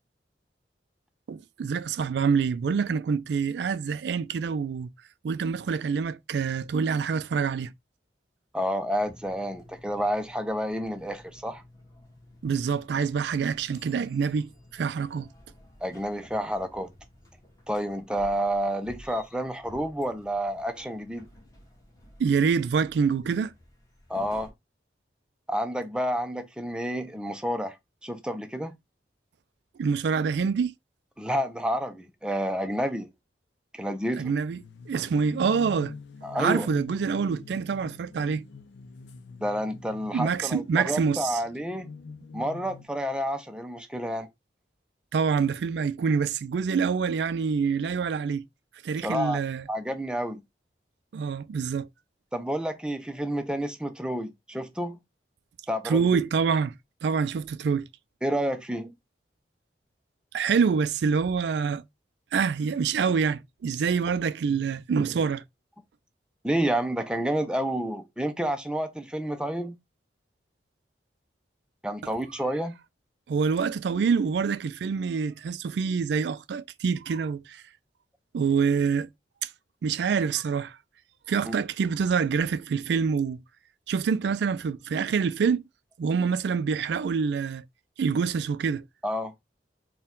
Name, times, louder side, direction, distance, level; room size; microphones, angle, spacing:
voice 1, 1.3-4.9 5.2-7.7 12.4-15.3 22.2-23.5 29.8-30.7 34.2-34.6 34.9-35.9 36.4-38.4 40.1-41.4 45.1-48.4 48.8-49.6 51.1-51.9 55.8-56.7 57.0-57.9 60.3-61.8 62.3-65.4 73.3-77.6 78.3-79.1 79.4-79.5 79.8-80.8 81.3-83.4 83.9-85.6 86.0-87.6 88.0-88.8, right 6 dB, 65° right, 0.3 m, -26 dB
voice 2, 8.5-11.6 15.8-16.9 17.7-21.3 24.1-24.5 25.5-27.8 28.0-28.8 31.2-33.1 33.7-34.3 36.2-36.7 39.4-41.9 42.3-44.3 49.0-49.4 49.7-50.4 52.3-55.0 55.7-56.2 58.2-58.9 66.4-69.8 71.8-72.8 81.5-81.6 89.0-89.3, equal, 5° right, 0.5 m, -29 dB
sound 1, 9.0-24.5, left 1 dB, 20° left, 1.3 m, -53 dB
sound 2, 34.5-42.8, left 4 dB, 80° left, 0.5 m, -46 dB
4.4 x 2.2 x 3.7 m
head